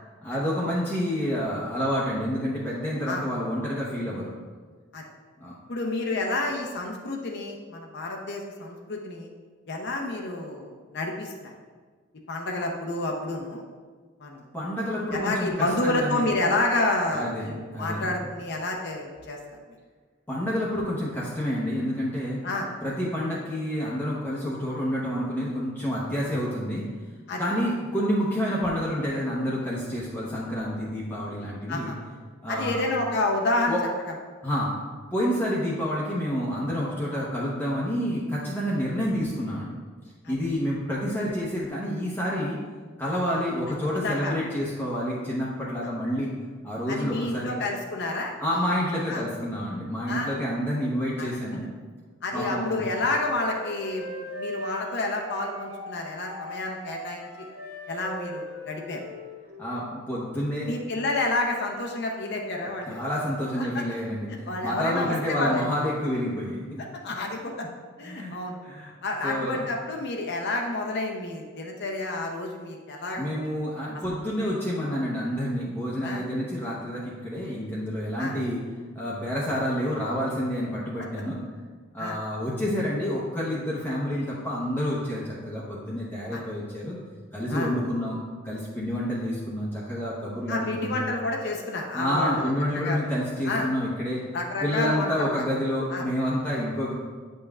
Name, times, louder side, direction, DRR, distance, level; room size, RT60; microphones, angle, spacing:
voice 1, 0.2-4.3 5.4-5.5 14.5-16.2 17.1-18.1 20.3-22.4 22.8-26.9 27.4-31.9 32.4-32.7 33.7-33.8 34.4-34.8 35.1-39.8 40.3-42.6 43.0-46.3 46.6-47.6 48.4-51.7 52.3-52.8 59.6-60.7 62.9-64.3 64.6-66.8 68.0-68.3 68.6-68.9 69.2-69.7 73.2-78.6 78.9-81.4 81.9-87.0 87.3-88.2 88.4-91.0 91.9-94.2 94.6-96.9, equal, 10° left, -7 dB, 0.8 m, -28 dB
voice 2, 5.7-9.3 9.7-11.5 12.3-13.6 14.2-14.4 15.1-19.4 22.4-22.7 27.3-27.4 31.7-32.0 32.5-33.8 40.2-40.3 43.9-44.3 46.9-48.3 49.1-49.2 50.1-50.4 51.2-51.6 52.2-57.5 57.9-59.0 60.7-63.0 63.6-63.8 64.5-65.6 67.0-67.7 68.0-68.6 69.0-73.4 76.0-76.3 78.2-78.4 82.0-82.2 86.3-86.4 87.5-87.7 90.5-93.1 93.5-93.7 94.3-95.4 95.9-96.1, left 2 dB, 55° left, 1 dB, 0.7 m, -29 dB
Wind instrument woodwind instrument, 52.4-59.8, equal, 85° right, 1.6 m, -40 dB
8.7 x 5.4 x 2.4 m, 1.5 s
head